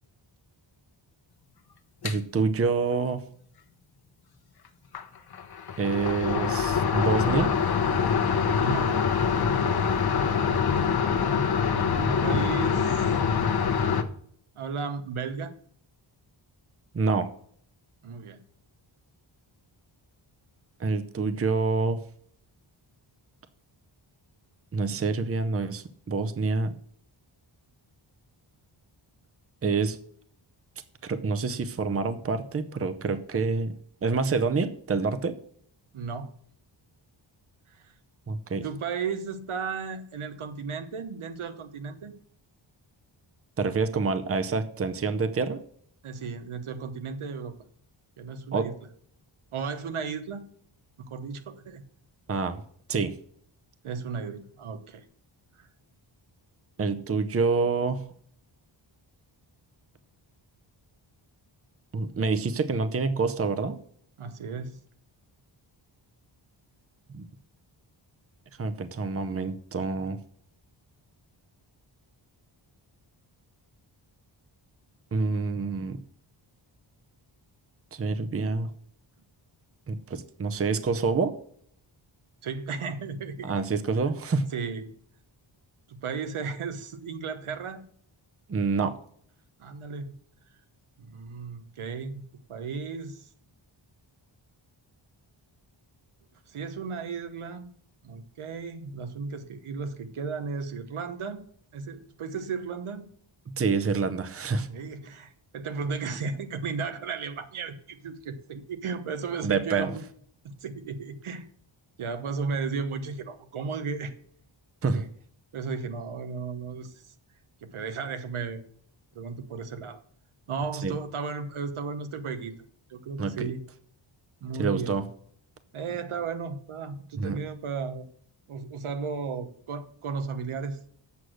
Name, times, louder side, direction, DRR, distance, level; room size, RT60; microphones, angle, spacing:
sound 1, 2.0-2.1 4.9-5.0 5.3-14.0, left 6 dB, 50° left, 0.9 m, -25 dB
voice 1, 2.0-3.2 5.8-7.6 16.9-17.3 20.8-22.0 24.7-26.7 29.6-30.0 31.0-33.7 34.0-35.4 38.3-38.6 43.6-45.6 48.5-48.7 52.3-52.6 52.9-53.2 56.8-58.0 61.9-63.8 67.1-67.3 68.6-70.2 75.1-76.0 77.9-78.7 79.9-81.4 83.4-84.5 88.5-89.0 103.5-104.7 109.4-109.9 114.8-115.0 120.8-120.9 123.2-123.5 124.6-125.0 127.2-127.4, right 4 dB, 30° right, 11 dB, 0.7 m, -27 dB
voice 2, 8.6-9.0 11.9-13.1 14.5-15.5 18.0-18.4 35.9-36.3 37.7-37.9 38.6-42.1 46.0-47.6 48.2-48.8 49.5-50.5 51.0-51.8 53.8-55.0 55.6-55.7 64.2-64.8 82.4-83.5 84.5-84.8 85.9-87.8 89.6-90.2 91.0-92.2 92.5-93.3 96.5-97.7 98.0-101.4 101.7-103.1 104.7-110.0 110.4-111.5 112.0-114.1 114.9-115.1 115.5-117.0 117.6-118.6 119.1-120.0 120.5-122.5 122.9-123.6 124.4-125.0 125.7-128.1 128.5-130.8, right 5 dB, 85° right, 9 dB, 1.1 m, -34 dB
8.3 x 6.3 x 6.3 m, 0.62 s
wide cardioid pair, 135°, 48 cm